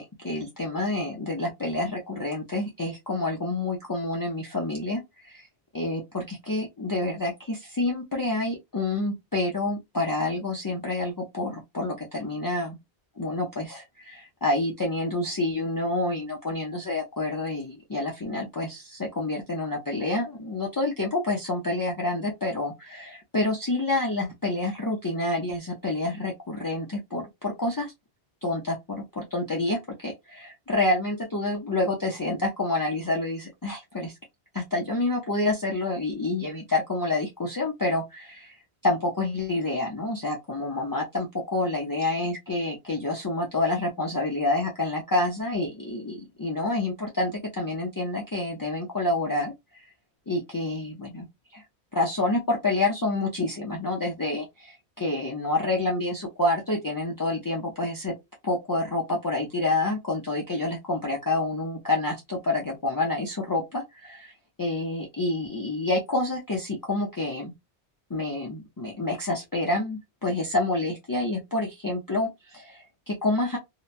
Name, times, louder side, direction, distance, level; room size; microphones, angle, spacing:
voice 1, 0.0-5.5 5.7-12.8 13.2-27.9 28.4-34.1 34.5-38.5 38.8-49.5 50.3-51.3 51.5-51.6 51.9-58.1 58.4-64.3 64.6-67.5 68.1-73.6, left 2 dB, 35° left, 0.3 m, -28 dB
2.8 x 2.1 x 2.4 m
omnidirectional pair, 1.2 m